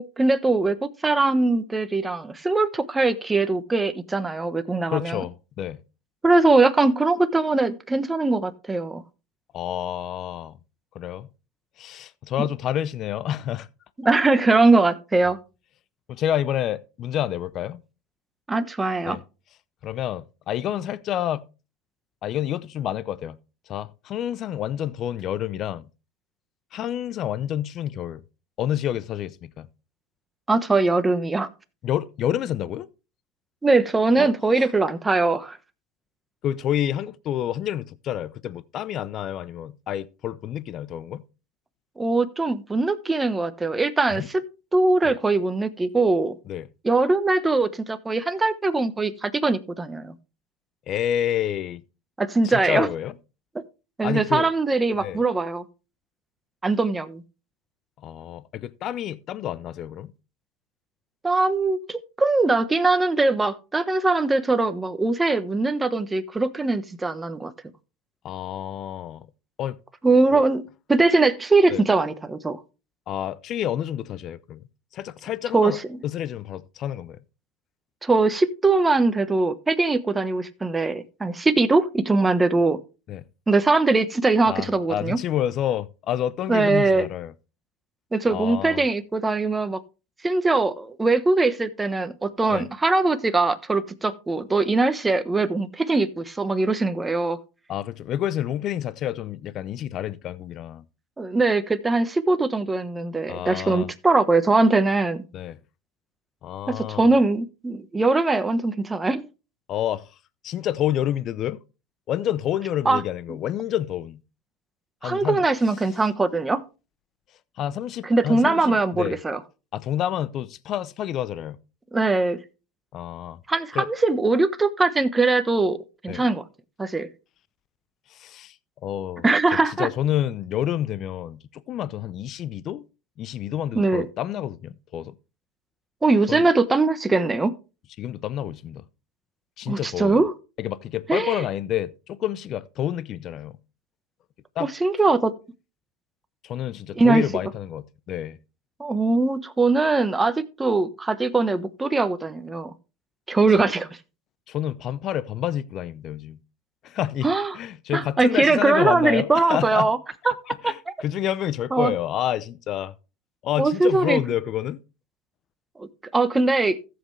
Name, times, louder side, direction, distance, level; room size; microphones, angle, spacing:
voice 1, 0.0-5.2 6.2-9.0 12.4-12.5 14.0-15.4 18.5-19.2 30.5-31.5 33.6-35.6 42.0-44.4 44.7-46.3 46.8-50.1 52.2-52.9 54.0-55.6 56.6-57.2 61.2-67.5 70.0-70.6 70.9-72.6 75.5-76.0 78.0-82.8 83.5-85.2 86.5-87.1 88.1-89.8 90.2-97.4 101.2-105.2 106.8-109.2 112.8-113.0 115.0-116.6 118.0-119.4 121.9-122.4 123.5-125.8 126.0-126.4 126.8-127.1 129.2-129.9 133.7-134.1 136.0-137.5 139.7-140.3 141.1-141.4 144.6-145.3 146.9-147.2 148.8-152.7 153.3-153.9 157.2-157.6 157.9-160.0 160.2-160.3 160.6-160.7 161.7-161.9 163.6-164.2 165.8-165.9 166.1-166.8, right 3 dB, 15° right, 1.1 m, -21 dB
voice 2, 4.9-5.8 9.5-10.6 10.9-11.3 11.8-13.7 16.1-17.8 19.0-19.2 19.8-21.4 22.2-23.4 23.7-25.9 26.7-28.2 28.6-29.7 31.8-32.9 34.2-34.3 34.6-34.7 36.4-41.2 44.1-44.3 45.0-45.1 46.5-46.7 50.9-51.8 52.4-53.1 54.0-54.5 55.0-55.2 58.0-60.1 68.2-69.3 69.6-69.8 70.3-70.4 71.7-71.8 73.1-74.6 74.9-77.2 83.1-83.2 84.5-87.3 88.3-88.8 92.5-92.7 97.7-100.8 103.3-103.9 105.3-105.6 106.4-107.1 109.7-110.1 110.4-111.6 112.1-114.2 115.0-115.4 117.6-119.2 119.7-121.6 122.9-123.4 123.7-123.9 126.1-126.2 128.1-128.5 128.8-129.2 129.8-132.8 133.2-135.1 136.3-136.4 138.0-138.8 139.6-140.2 140.6-143.6 144.6-144.7 146.4-148.4 154.5-156.4 156.8-157.3 157.5-159.9 160.2-162.9 163.4-164.8, left 11 dB, 45° left, 0.6 m, -28 dB
14.0 x 7.8 x 3.3 m
supercardioid pair, 110°, 0 cm